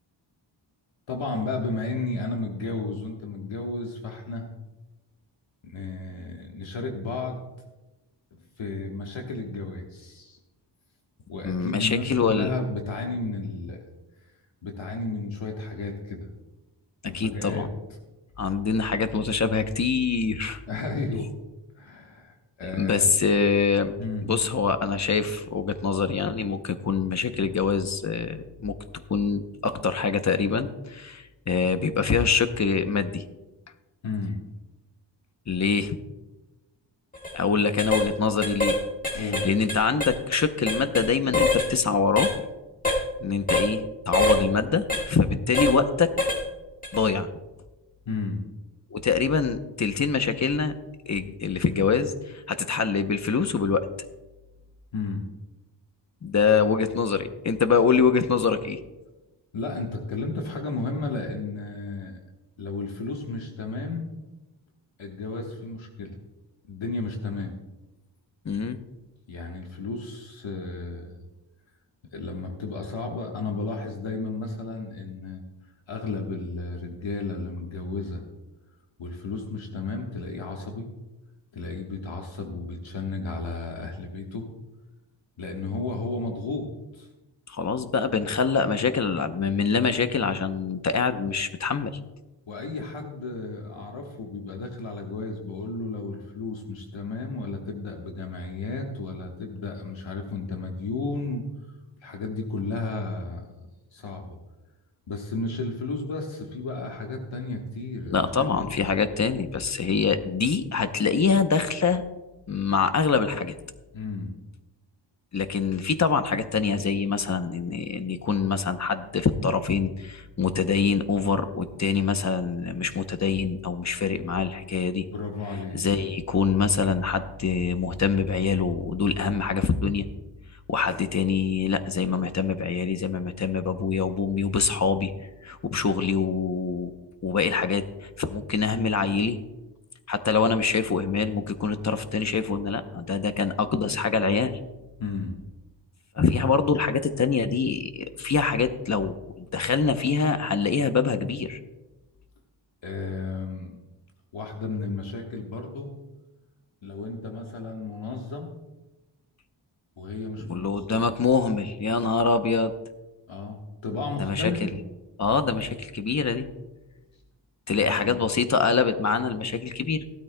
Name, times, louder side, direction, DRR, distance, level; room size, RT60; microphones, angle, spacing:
voice 1, 1.1-4.4 5.6-7.4 8.6-10.4 11.3-13.9 14.6-16.3 17.0-17.7 20.7-21.3 21.8-23.1 24.0-24.3 34.0-34.4 39.1-39.4 48.1-48.4 54.9-55.2 59.5-62.2 62.6-64.1 65.0-66.2 66.6-67.5 69.3-71.2 72.1-75.4 75.9-78.2 79.0-80.9 81.5-84.5 85.4-87.1 92.5-101.4 102.0-103.4 103.9-104.4 105.1-108.8 113.9-114.3 125.1-125.8 145.0-145.3 152.8-153.8 154.3-155.9 156.8-158.5 160.0-161.1 163.3-164.8 167.7-168.2, left 3 dB, 80° left, 1 dB, 1.4 m, -33 dB
voice 2, 11.4-12.5 17.1-17.7 18.4-20.6 22.8-23.9 24.2-28.7 29.1-33.2 35.5-36.0 37.3-38.8 39.1-42.3 43.2-46.1 46.9-47.3 48.9-50.7 51.1-53.9 56.2-58.8 68.4-68.8 87.5-92.0 108.1-112.0 112.5-113.6 115.3-125.0 125.7-130.1 130.7-135.1 135.4-136.9 137.2-139.4 140.1-144.5 146.1-151.6 160.5-162.7 164.2-164.7 165.2-166.5 167.7-170.0, left 5 dB, 35° left, 10 dB, 0.7 m, -25 dB
sound 1, 37.1-37.3 37.8-38.1 38.4-38.8 39.0-41.1 41.3-41.7 42.2-42.3 42.8-43.0 43.5-43.7 44.1-44.4 44.9-45.0 45.5-45.8 46.2-46.4 46.8-47.0, left 2 dB, 20° left, 1.6 m, -24 dB
15.5 x 12.5 x 2.2 m, 1.1 s
wide cardioid pair, 135°, 46 cm